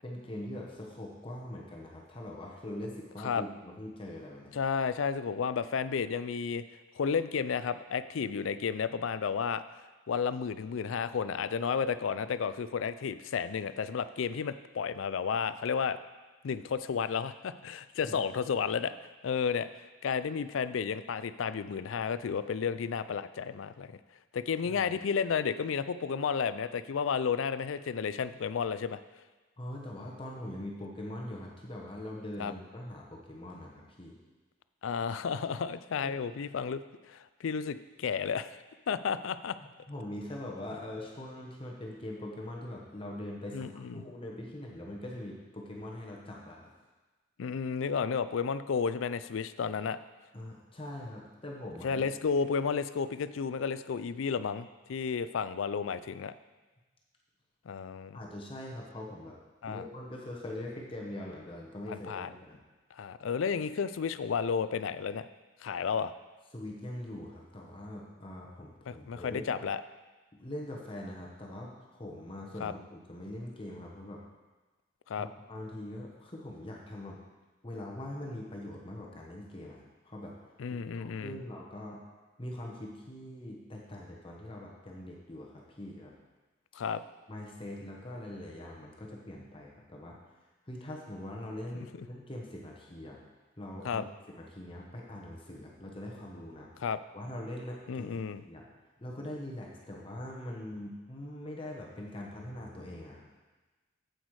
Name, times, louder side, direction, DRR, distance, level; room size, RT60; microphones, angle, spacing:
voice 1, 0.0-4.5 18.0-18.2 24.6-24.9 29.6-34.2 36.0-36.2 39.9-46.7 50.3-52.0 58.1-59.4 59.6-62.6 66.5-69.6 70.4-74.2 75.1-77.2 77.6-80.3 80.7-82.0 82.4-86.1 87.3-90.2 90.6-93.2 93.6-94.0 94.4-96.8 97.1-98.1 98.4-98.7 99.0-103.3, left 1 dB, 25° left, -2 dB, 1.1 m, -42 dB
voice 2, 4.5-6.6 6.9-9.6 10.1-16.0 16.4-18.9 19.2-23.9 24.3-29.0 32.4-32.5 34.8-36.8 37.1-38.6 38.9-39.6 43.5-44.0 47.4-50.0 51.8-56.3 57.7-58.2 59.6-59.8 61.9-62.3 62.9-65.3 65.6-66.1 68.9-69.8 72.6-72.7 75.1-75.3 80.6-81.4 86.7-87.0 91.7-91.9 93.8-94.0 96.8-97.0 97.9-98.4, left 6 dB, 80° left, 14 dB, 0.4 m, -32 dB
8.2 x 8.0 x 4.7 m, 1.2 s
head